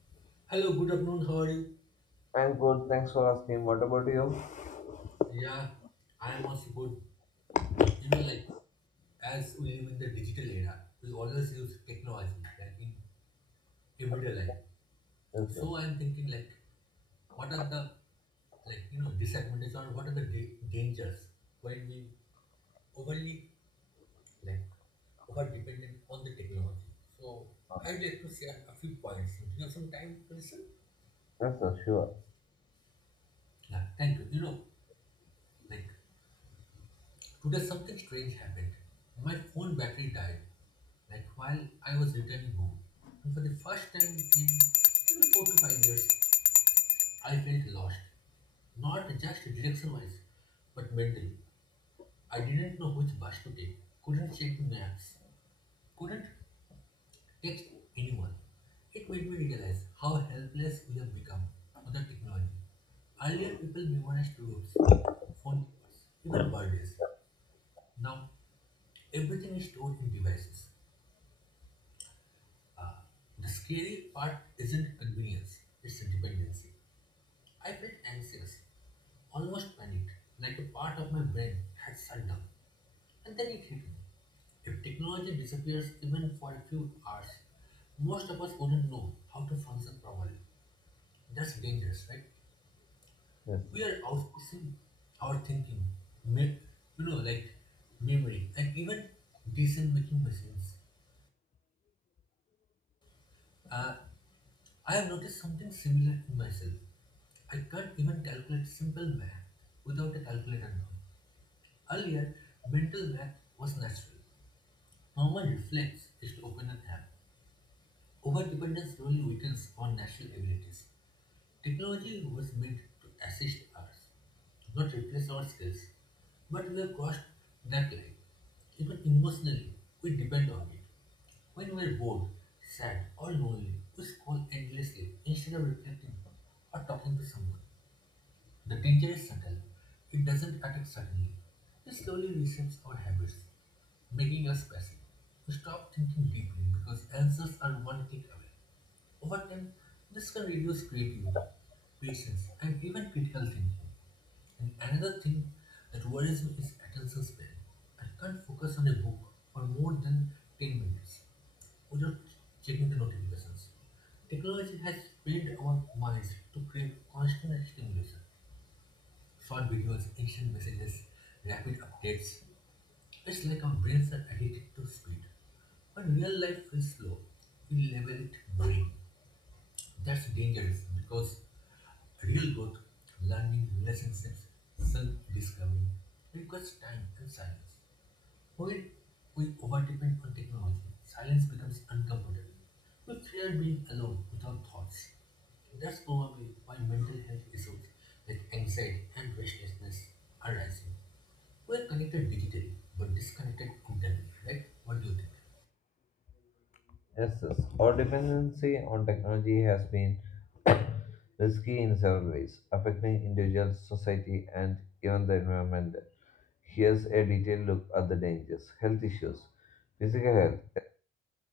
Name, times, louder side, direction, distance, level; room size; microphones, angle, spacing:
voice 1, 0.5-1.7 5.3-5.7 6.2-6.9 8.0-8.4 9.2-13.0 14.0-14.6 15.5-16.4 17.4-17.9 18.6-21.2 21.6-22.1 22.9-23.4 24.4-24.6 25.3-26.8 27.2-27.5 27.8-30.7 33.7-34.6 35.7-35.9 37.2-38.8 39.2-40.4 41.1-42.8 43.2-44.7 45.1-46.1 47.2-48.0 48.8-50.2 50.8-51.3 52.3-53.7 54.0-55.1 56.0-56.3 57.4-57.6 57.9-58.4 58.9-62.6 63.2-64.8 65.4-65.6 65.9-66.8 68.0-68.3 69.1-70.7 72.0-72.1 72.8-73.0 73.4-75.6 75.8-76.7 77.6-78.6 79.3-80.0 80.4-82.5 83.2-84.0 84.6-87.4 87.7-90.4 91.3-92.2 93.7-94.7 95.2-95.9 96.2-96.6 97.0-97.5 98.0-99.1 99.4-100.7 103.6-104.0 104.8-106.8 107.5-109.4 109.8-111.0 111.9-113.3 113.6-114.2 115.2-117.0 118.2-120.8 121.6-123.9 124.7-125.9 126.5-127.3 127.6-128.1 128.7-129.7 130.0-130.8 131.6-132.3 132.6-136.2 136.7-137.6 138.7-141.3 141.9-143.4 144.1-145.0 145.5-148.5 149.2-151.4 152.0-153.9 154.6-157.6 158.0-161.2 161.9-162.3 162.6-163.7 164.0-168.2 169.4-172.4 173.1-175.3 175.6-177.2 177.7-178.9 179.8-181.4 181.6-182.8 183.1-184.5 184.8-185.9 186.3-187.6 188.6-188.9 189.4-190.8 191.1-192.4 193.1-195.1 195.7-200.1 200.4-201.0 201.7-205.4, left 1 dB, 20° left, 5.7 m, -36 dB
voice 2, 2.3-5.2 6.3-6.5 7.5-8.6 14.1-14.2 15.3-15.7 17.6-17.7 27.7-27.9 31.4-32.2 63.4-63.5 64.8-65.1 66.3-66.5 67.0-67.1 93.5-93.7 151.3-151.4 197.0-197.1 207.2-210.3 210.6-214.8 215.0-216.1 216.7-219.5 220.0-220.8, left 7 dB, 40° left, 0.7 m, -30 dB
Bell, 44.0-47.2, left 14 dB, 75° left, 0.6 m, -25 dB
8.8 x 7.8 x 8.1 m
cardioid pair, 90°, 20 cm